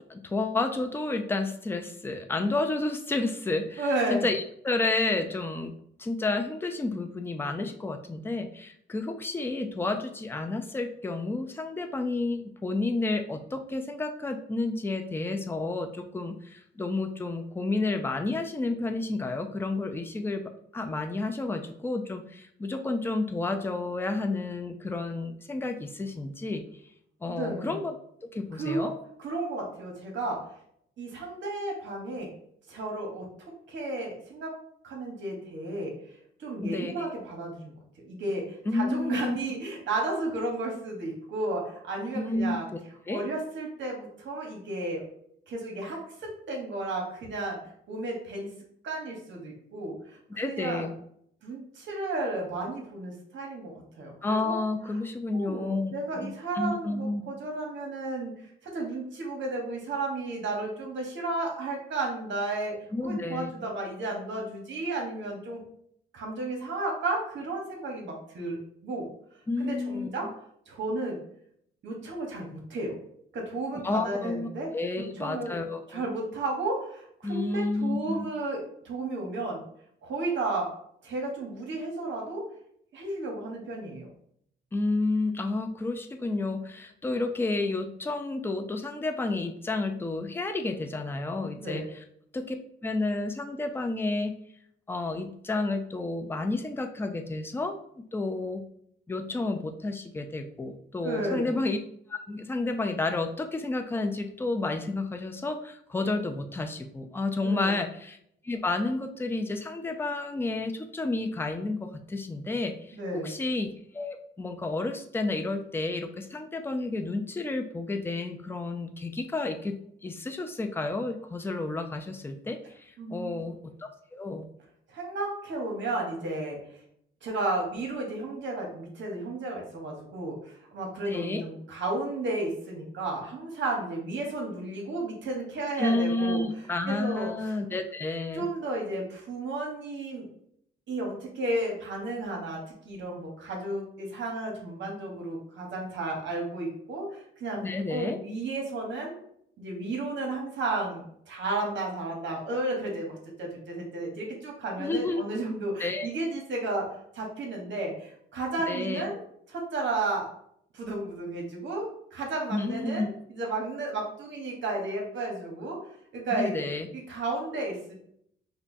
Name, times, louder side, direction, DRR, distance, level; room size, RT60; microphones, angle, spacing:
voice 1, 0.0-5.7 6.0-26.6 27.2-27.9 28.2-28.9 36.6-36.9 38.7-39.4 42.1-42.6 43.1-43.2 50.3-50.9 54.2-57.3 62.9-63.5 69.5-70.1 73.8-76.1 77.2-78.3 84.7-91.8 92.3-92.6 92.8-94.4 94.9-98.6 99.1-101.8 102.1-108.2 108.4-113.7 113.9-124.5 131.1-131.4 135.8-138.5 147.6-148.2 154.8-155.2 155.8-156.1 158.7-159.1 162.5-163.1 166.4-166.9, left 2 dB, 10° left, 6 dB, 0.4 m, -31 dB
voice 2, 3.8-4.3 27.3-27.8 28.5-28.9 29.2-30.4 31.0-32.3 32.7-34.5 34.8-35.9 36.4-42.7 43.1-45.0 45.5-47.6 47.9-48.5 48.8-50.9 51.4-54.6 55.3-62.8 63.0-65.6 66.1-69.1 69.6-70.3 70.7-71.2 71.8-73.0 73.3-74.7 75.0-79.6 80.0-80.7 81.0-82.4 82.9-84.1 91.6-91.9 101.0-101.5 107.4-107.8 112.9-113.4 123.0-123.4 124.9-126.6 127.2-136.4 136.9-137.3 138.3-140.3 140.9-149.2 149.6-156.9 157.1-159.2 159.5-160.3 160.7-165.8 166.1-166.6 166.9-167.9, right 2 dB, 65° right, 0 dB, 1.1 m, -33 dB
5.2 x 2.2 x 2.6 m, 0.69 s
cardioid pair, 100°, 20 cm